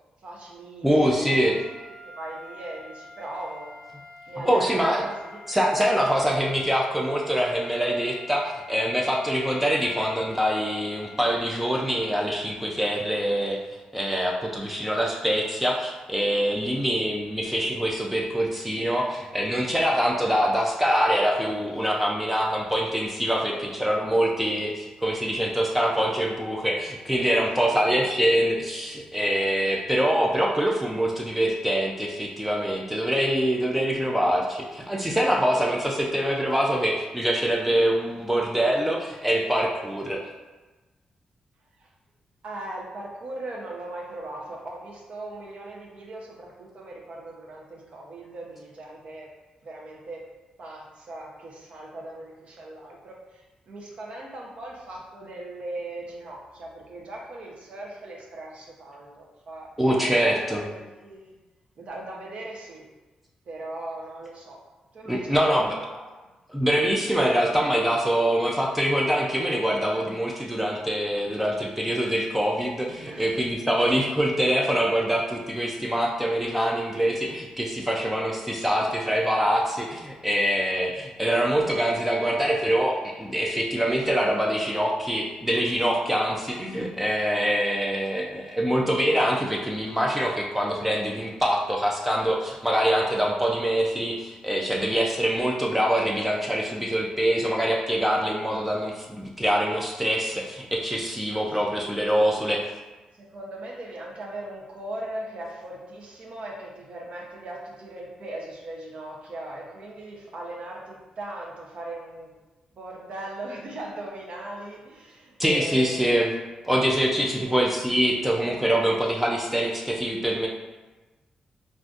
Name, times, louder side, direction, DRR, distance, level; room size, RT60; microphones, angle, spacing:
voice 1, 0.2-1.6 2.0-3.7 4.3-5.4 16.8-17.0 23.5-23.9 27.4-27.8 41.8-41.9 42.4-49.3 49.6-50.2 50.6-61.3 61.8-62.8 63.5-64.6 64.9-65.6 65.9-66.2 73.1-73.3 101.6-101.9 103.1-112.3 112.8-116.3 117.4-117.6, right 1 dB, 55° right, -1 dB, 0.6 m, -39 dB
voice 2, 0.8-1.6 4.5-5.0 5.5-13.6 13.9-40.2 59.8-60.6 65.1-65.8 66.5-102.7 115.4-116.3 116.6-120.5, equal, 5° right, -1 dB, 0.3 m, -24 dB
sound 1, 1.3-12.9, left 3 dB, 70° right, 1.0 m, -46 dB
3.7 x 2.4 x 2.4 m, 1.2 s
wide cardioid pair, 135°, 2 cm